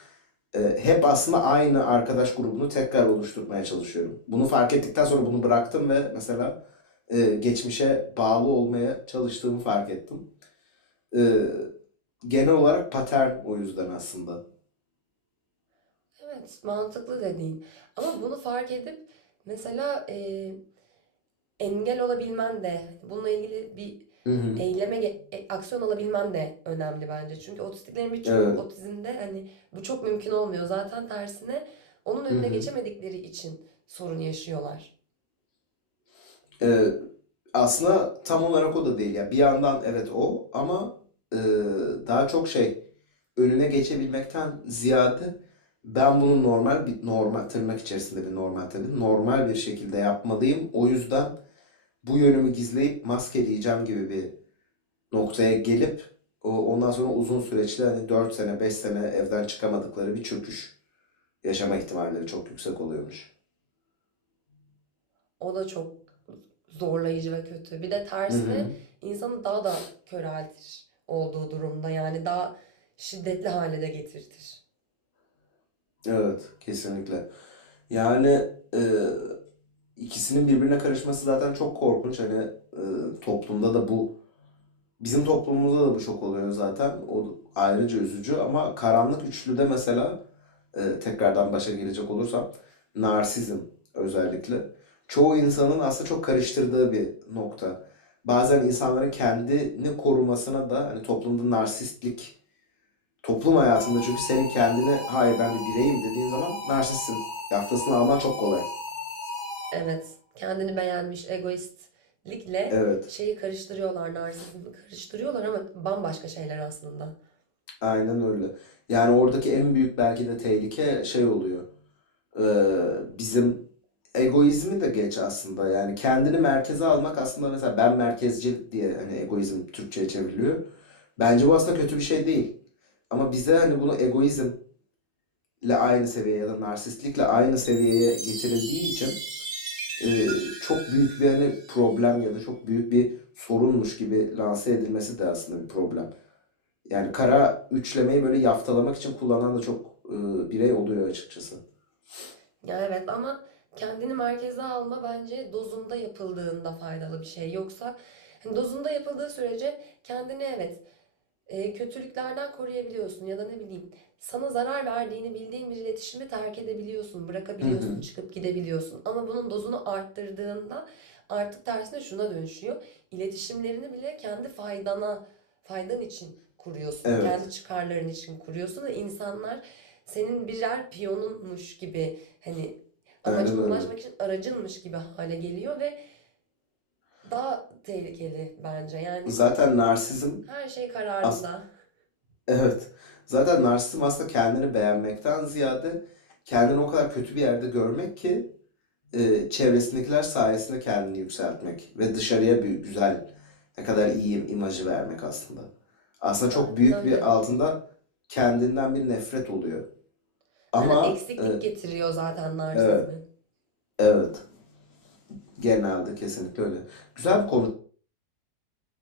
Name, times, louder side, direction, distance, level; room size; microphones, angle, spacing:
voice 1, 0.5-6.5 7.1-10.2 11.1-11.7 12.2-14.4 24.3-24.6 28.2-28.6 32.3-32.6 36.6-37.0 37.5-40.9 41.3-42.7 43.4-45.4 45.8-51.3 52.0-54.3 55.1-56.0 56.4-60.7 61.4-63.2 68.3-68.7 69.7-69.8 76.0-77.5 77.9-79.3 80.0-84.1 85.0-90.2 90.7-92.5 92.9-93.7 93.9-94.7 95.1-97.8 98.2-102.3 103.2-107.2 107.5-108.7 112.7-113.0 117.8-118.5 118.9-121.6 122.3-123.6 124.1-130.6 131.2-132.5 133.1-134.5 135.6-139.2 140.0-146.1 146.9-149.8 150.1-151.5 152.1-152.3 167.6-168.0 177.0-177.3 183.3-183.9 189.3-190.4 191.2-191.4 192.5-196.0 196.5-198.4 199.1-203.2 203.8-205.7 206.2-207.8 208.3-209.8 210.7-211.1 211.4-211.6 212.7-213.0 214.0-214.5 215.6-217.7, left 2 dB, 45° left, 0.8 m, -24 dB
voice 2, 16.2-19.0 19.4-20.6 21.6-23.9 24.6-33.6 33.9-34.9 65.4-65.9 66.3-66.4 66.7-68.6 69.0-70.8 71.1-72.7 73.0-74.6 109.7-111.7 112.2-112.7 113.1-117.1 152.6-160.7 161.5-175.2 175.7-176.3 176.6-182.8 183.2-186.2 187.2-189.4 190.5-191.6 206.5-207.3 210.8-213.2, right 6 dB, 80° right, 1.4 m, -32 dB
sound 1, 103.8-110.0, left 2 dB, 80° left, 1.5 m, -35 dB
Chime, 137.6-142.2, right 3 dB, 40° right, 0.8 m, -36 dB
3.9 x 2.8 x 3.0 m
omnidirectional pair, 1.9 m